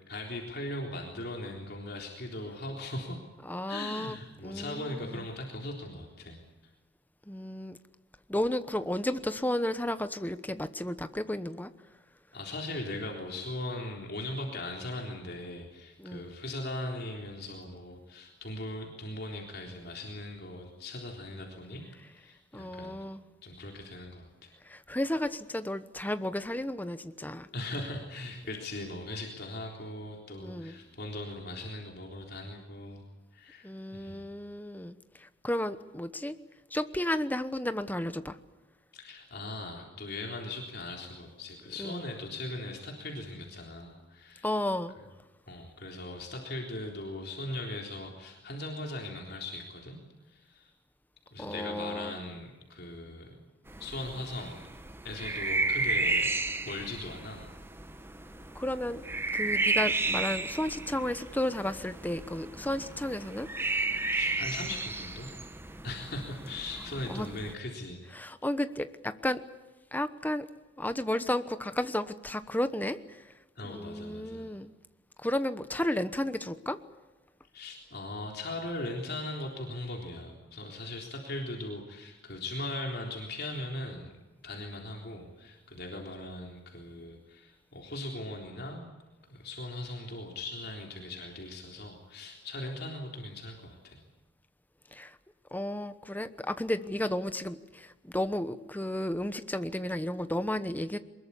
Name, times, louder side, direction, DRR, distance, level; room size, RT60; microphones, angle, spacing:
voice 1, 0.1-3.2 3.7-6.4 12.3-23.1 23.4-24.5 27.5-33.0 33.3-34.3 38.9-44.5 45.5-50.0 50.3-50.7 51.3-53.4 53.8-54.6 55.0-56.3 56.6-57.4 64.1-65.3 65.8-68.0 73.6-74.5 77.5-84.2 84.4-88.9 89.3-94.0, left 2 dB, 55° left, 0 dB, 3.7 m, -39 dB
voice 2, 3.4-4.2 4.4-5.2 7.3-7.8 8.3-11.7 16.0-16.3 22.5-23.2 24.6-27.5 30.4-30.8 33.6-36.4 36.7-38.4 41.8-42.0 44.4-44.9 51.4-52.1 58.5-59.0 59.3-63.5 67.1-67.3 68.1-69.4 69.9-70.5 70.8-73.3 73.6-74.7 75.2-76.8 94.9-95.2 95.5-101.0, left 1 dB, 10° left, 11 dB, 1.0 m, -33 dB
sound 1, 53.7-67.5, right 3 dB, 10° right, 1.2 m, -33 dB
23.5 x 21.5 x 8.4 m, 1.1 s
head